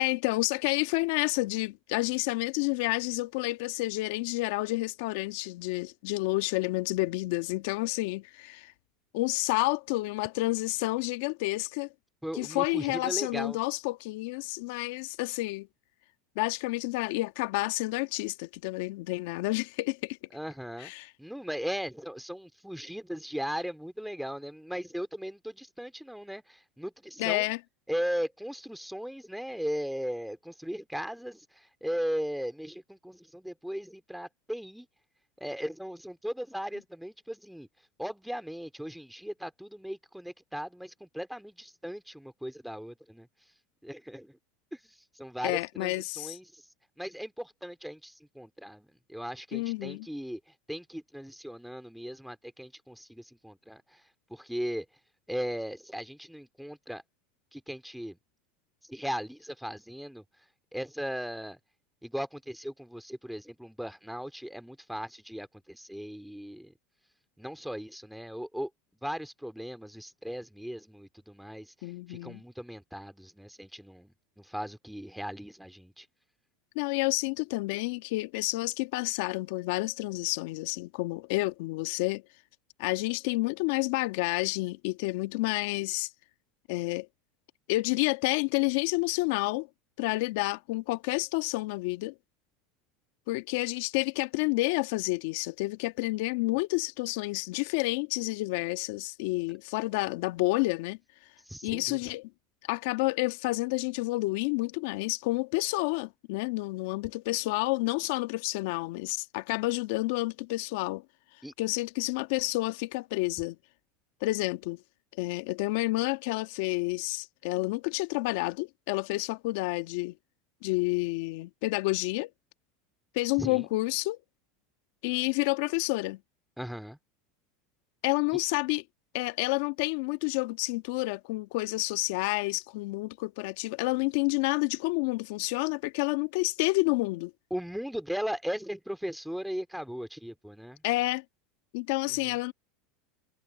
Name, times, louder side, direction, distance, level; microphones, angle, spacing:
voice 1, 0.0-8.7 9.1-11.9 12.3-15.7 16.3-20.2 20.8-21.1 27.2-27.6 45.4-46.4 49.5-50.1 71.8-72.4 76.7-82.2 82.8-86.1 86.7-87.1 87.7-89.7 90.0-92.1 93.3-101.0 101.6-102.3 102.7-111.0 111.6-113.5 114.2-114.8 115.2-120.1 120.6-122.3 123.1-124.2 125.0-126.2 128.0-128.8 129.1-137.3 140.8-141.2 141.7-142.5, left 22 dB, 70° left, 1.4 m, -29 dB
voice 2, 12.2-13.6 20.3-20.9 21.2-27.5 27.9-34.9 35.4-37.7 38.0-43.3 43.8-44.4 44.7-44.8 45.1-46.6 47.0-54.0 54.3-54.9 55.3-57.0 57.5-58.2 58.9-60.2 60.7-61.6 62.0-66.7 67.4-68.7 69.0-71.7 72.1-76.1 101.5-102.0 111.4-111.5 123.4-123.6 126.6-127.0 137.5-140.8 142.1-142.4, equal, ahead, 2.5 m, -37 dB
hypercardioid pair, 100°, 0 cm